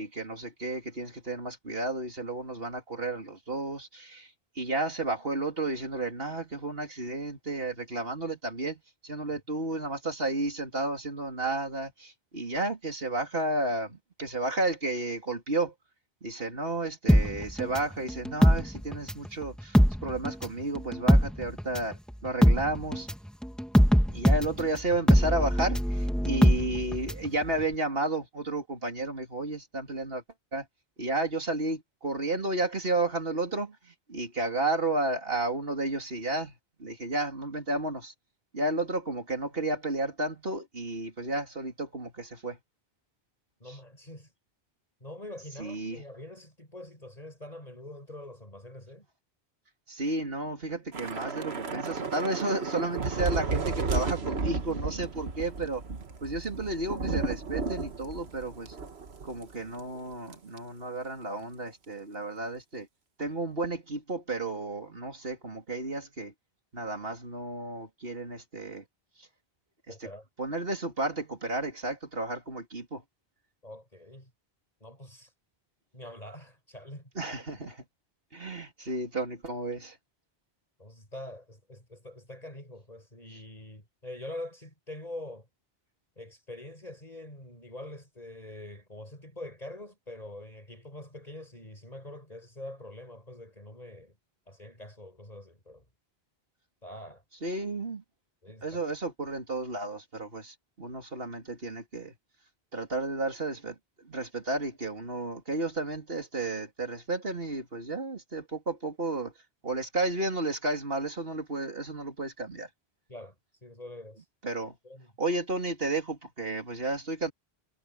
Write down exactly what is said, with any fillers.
y que no sé qué, que tienes que tener más cuidado, dice, luego nos van a correr a los dos. Y ya se bajó el otro diciéndole, nada, que fue un accidente, reclamándole también, diciéndole, tú nada más estás ahí sentado haciendo nada. Y ya que se baja, que se baja el que golpeó. Dice, no, este, se baja y dice, no, si tienes muchos problemas conmigo, pues bájate, ahorita lo arreglamos. Y ya el otro ya se iba a empezar a bajar y ya me habían llamado, otro compañero me dijo, oye, se están peleando acá. Y ya yo salí corriendo ya que se iba bajando el otro y que agarro a, a uno de ellos y ya, le dije, ya, vente, vámonos. Ya el otro como que no quería pelear tanto y pues ya solito como que se fue. No manches. No me imaginaba sí. que había ese tipo de situaciones tan a menudo dentro de los almacenes, ¿eh? Sí, no, fíjate que más de lo que piensas, tal vez solamente sea la gente que trabaja conmigo, no sé por qué, pero pues yo siempre les digo que se respeten y todo, pero pues como que no, no, no agarran la onda, este, la verdad, este, tengo un buen equipo, pero no sé, como que hay días que nada más no quieren, este, este, Cooperar. poner de su parte, cooperar, exacto, trabajar como equipo. Ok. No, pues, ni hablar, chale. Sí, Tony, ¿cómo ves? Pues está, está, está, está canijo, pues, y eh, yo la verdad sí tengo experiencia así en, igual, este, como ese tipo de cargos, pero en equipos más pequeños y sí me acuerdo que ese era el problema, pues, de que no me hacían caso o cosas así, pero está, Sí, está, eso, eso ocurre en todos lados, pero pues uno solamente tiene que tratar de darse a despe- respetar y que uno, que ellos también te, este, te respeten y pues ya, este, poco a poco, o les caes bien o les caes mal, eso no le puede, eso no lo puedes cambiar. claro, sí, eso es. Pero, oye Tony, te dejo porque pues ya estoy cansado.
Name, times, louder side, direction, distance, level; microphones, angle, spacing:
voice 1, 0.0-4.3 4.6-15.7 16.2-23.1 24.1-30.2 30.5-30.7 31.0-38.1 38.5-42.6 45.6-46.0 49.9-55.8 56.2-58.8 59.2-62.9 63.2-66.3 66.7-68.8 70.4-73.0 77.2-77.8 78.3-80.0 97.4-98.0 98.6-102.1 102.7-103.8 104.0-109.3 109.6-112.7 114.4-114.8 115.2-117.3, right 2 dB, 65° right, 3.8 m, -32 dB
sound 1, 17.1-19.3 19.6-27.3 27.6-27.7, equal, ahead, 2.2 m, -22 dB
voice 2, 43.6-44.3 45.0-49.1 69.9-70.3 73.6-74.3 74.8-75.3 75.9-77.1 80.8-85.5 86.2-94.2 94.5-95.8 96.8-97.2 98.4-98.8 113.1-113.4 113.6-114.3 114.8-115.1, left 1 dB, 40° left, 7.5 m, -44 dB
Thunder / Rain, 50.9-59.5 59.8-60.0 60.3-60.6, right 4 dB, 85° right, 1.8 m, -33 dB
omnidirectional pair, 1.1 m